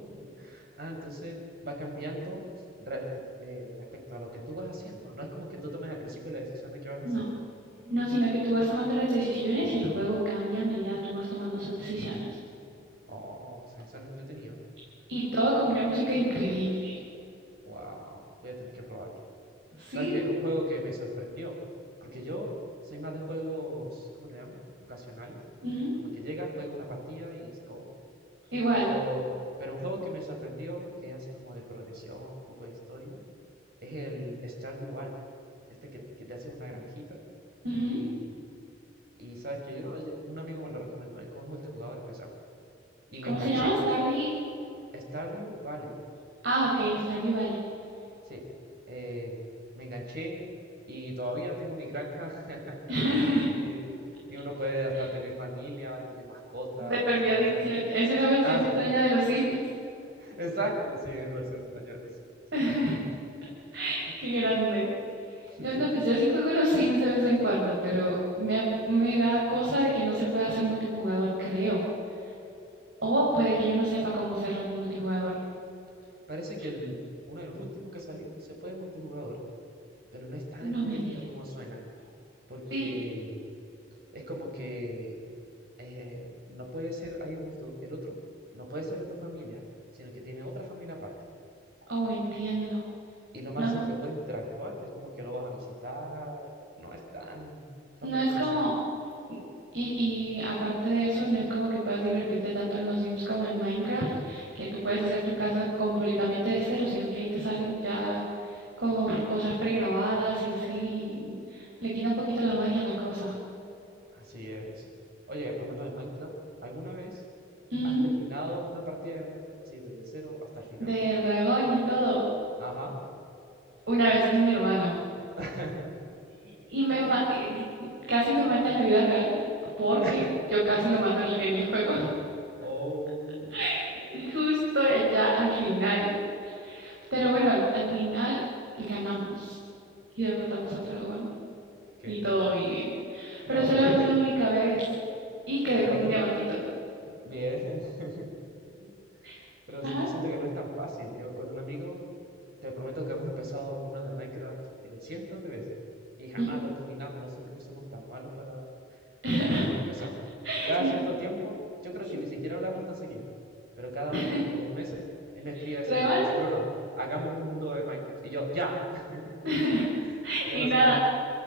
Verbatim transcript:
Ah, entonces va cambiando re- eh, respecto a lo que tú vas haciendo. No es como que tú tomes al principio la decisión de qué vas a hacer. no, sino que tú vas tomando las decisiones y el juego cambia a medida que tú vas tomando esas decisiones. Oh, se hace algo entretenido. Y todo con una música increíble. Wow, voy a tener que probarlo. ¿Sabes qué? Sí, Un juego que me sorprendió. Porque yo soy más de juegos, ¿cómo le llaman? Ocasionales. ujú, Como que llega, juega una partida y se acabó. igual. Pero, pero un juego que me sorprendió, que es así como de progresión, un poco de historia, es el Stardew Valley. Este que, que te hace una granjita. Ujú. Y, y sabes que yo, un amigo me lo recomendó, es como multijugador empezamos. Y me ¿Cómo se llama? enganché. Starly. Stardew Valley. Ah, ok, Starly Valley. Sí. Eh, me enganché y todavía tengo mi granja. y, y uno puede hasta tener familia, tener mascotas. Se perdió adicción. Ese es lo que se Ah, extraña de los Sims. exacto, sí, no es extrañar eso. Qué grande. Yo no, pues yo sí juego los Sims de vez en cuando, pero me, me da cosa de que no se pueda hacer multijugador, creo. O puede que yo no sepa cómo hacerlo en multijugador. Parece que el- uno de los últimos que salió se puede multijugador, pero no es tan No me entretenido digas. como suena, Sí. porque es como que eh, no puede ser alguien justo, el otro, no puede ser tu familia, sino que tiene otra familia aparte. Oh, entiendo. Y lo máximo que No, puedes interactuar es como que lo vas a visitar, no es tan, tan no es profundo. como. Y, y aparte de eso, no es como que puedas divertirte tanto en los Sims como en Minecraft, que tú puedes hacer tu casa completamente de cero, sino que ahí te salen ya como cosas pregrabadas y así. Le quita un poquito la magia a la cosa. Así es. Oye, hablando de Minecraft, ¿alguna vez has Mm, terminado una partida de Minecraft así desde cero hasta el final? de dragón y todo. Ajá. Una vez con mi hermano. Y me maté, casi me mata en la vida real, porque yo casi me mato en el en el juego. Oh. Justo ya al final. Pero bueno, al final ganamos. Y derrotamos al dragón. Y ¿Qué? todo bien. Pero Oh. solo fue la única vez. Y quedé con un diamantito. Bien. Pero sí, yo siento que Ajá. no es tan fácil. Yo con un amigo, te prometo que hemos empezado una de Minecraft en cientos de veces y jamás lo terminamos. No sé por qué somos tan malos para, para volver a empezar. Cada cierto tiempo, yo creo que ni siquiera hablamos tan seguido, pero cada unos meses él me escribe así, me dice, ¿Real? Bruno, hagamos un mundo de Minecraft. Y yo, ya. Y Y no sé por qué. nada.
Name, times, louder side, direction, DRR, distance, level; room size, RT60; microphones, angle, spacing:
voice 1, 0.4-1.4 1.6-2.4 2.8-3.8 4.1-7.2 13.1-14.6 17.7-19.1 19.9-21.6 22.0-22.6 22.8-24.6 24.9-25.4 26.0-27.8 28.8-29.2 29.6-33.2 33.8-35.1 35.8-37.2 37.8-38.3 39.2-42.3 43.1-43.7 44.9-46.0 48.3-48.4 48.9-50.4 50.9-52.8 53.5-53.9 54.3-57.0 57.3-57.7 58.4-58.8 60.2-62.1 65.5-65.9 76.3-77.0 77.3-79.4 80.1-81.8 82.5-83.4 84.1-85.2 85.8-88.2 88.5-89.6 90.0-91.1 93.3-96.5 96.8-97.6 98.0-98.6 114.1-114.8 115.3-116.3 116.6-117.2 117.8-120.9 122.6-123.0 125.4-125.9 130.0-130.3 132.6-133.6 134.6-134.7 142.0-142.3 143.5-144.1 145.8-146.2 147.2-148.3 148.8-148.9 149.7-152.0 152.6-154.6 154.8-155.7 156.2-158.6 159.3-160.2 160.7-163.2 163.8-165.0 165.4-166.1 166.3-166.6 166.9-169.2 170.4-170.9, equal, 55° right, 0 dB, 5.9 m, -37 dB
voice 2, 7.8-12.4 15.1-17.0 19.8-20.2 25.6-25.9 28.5-28.9 37.6-38.0 43.2-44.3 46.4-47.6 52.9-53.5 56.9-59.6 62.5-63.1 63.7-64.9 65.6-71.8 73.0-75.3 80.6-81.1 82.7-83.2 91.9-92.8 93.6-93.9 98.0-98.7 99.7-113.4 117.7-118.0 120.8-122.2 123.9-125.0 126.7-129.3 129.8-130.2 130.5-132.1 133.5-133.8 134.1-136.1 136.4-138.4 138.8-139.6 140.2-141.3 142.1-144.9 145.5-146.6 149.2-149.4 149.8-150.1 156.4-156.5 159.2-159.7 160.4-160.9 162.1-162.2 164.1-164.4 165.9-166.2 169.4-169.9 170.2-170.9, right 1 dB, 75° right, -5 dB, 5.8 m, -27 dB
28.5 x 15.0 x 9.4 m, 2.8 s
head